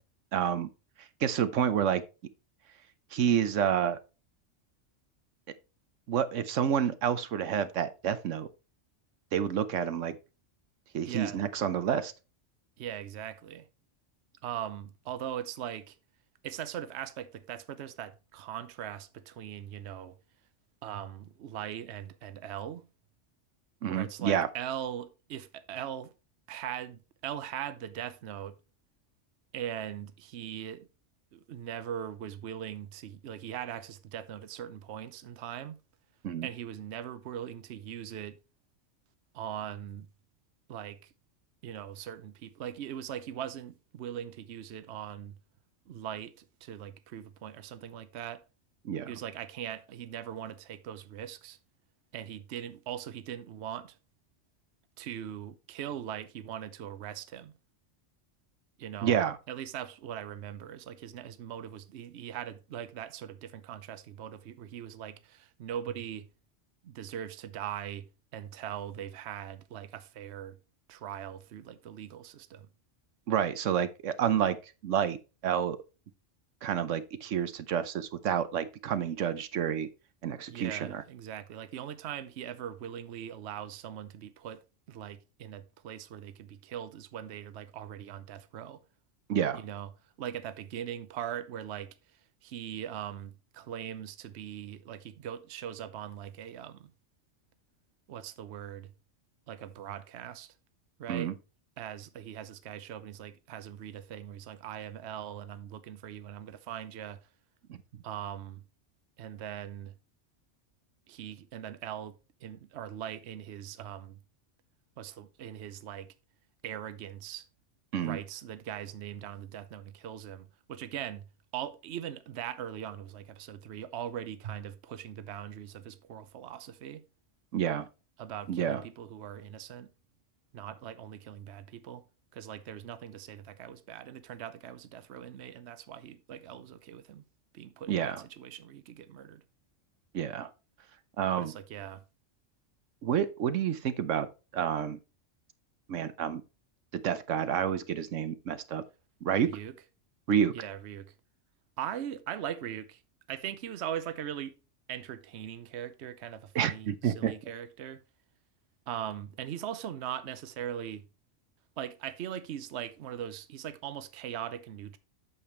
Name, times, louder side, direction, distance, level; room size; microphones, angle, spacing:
voice 1, 0.3-0.7 1.0-2.0 3.1-4.0 6.1-8.5 9.3-10.2 10.9-12.1 23.8-24.5 36.2-36.5 48.8-49.1 59.0-59.4 73.3-74.6 74.8-75.2 75.4-75.8 76.6-79.9 80.2-81.0 89.3-89.6 101.1-101.3 107.7-107.8 117.9-118.2 127.5-127.9 128.5-128.8 137.9-138.2 140.1-140.5 141.2-141.5 143.0-144.3 144.5-145.0 145.9-146.4 146.9-148.8 149.2-149.6 150.3-150.6 156.5-157.4, right 9 dB, 90° right, 1.1 m, -29 dB
voice 2, 11.0-11.4 12.8-13.7 14.4-16.0 16.4-20.1 20.8-22.8 23.9-26.1 26.5-28.5 29.5-30.9 31.3-35.8 36.4-38.4 39.3-40.1 40.7-41.0 41.6-45.4 45.9-48.4 49.1-51.6 52.1-54.0 55.0-57.5 58.8-59.2 59.5-66.3 66.8-68.1 68.3-70.6 70.9-72.7 80.5-84.6 84.9-88.8 89.5-89.9 90.2-92.0 92.4-96.9 98.1-98.9 99.5-100.5 101.0-101.3 101.8-107.2 108.0-108.6 109.2-109.9 111.1-114.2 115.0-116.1 116.6-117.5 118.0-121.3 121.5-127.0 128.2-129.9 130.5-132.0 132.3-137.2 137.5-139.4 141.4-142.0 149.4-149.7 150.5-151.1 151.8-153.0 153.3-154.6 154.9-158.0 158.9-161.0 161.8-165.0, right 10 dB, 70° right, 0.9 m, -40 dB
8.5 x 6.8 x 3.2 m
omnidirectional pair, 1.2 m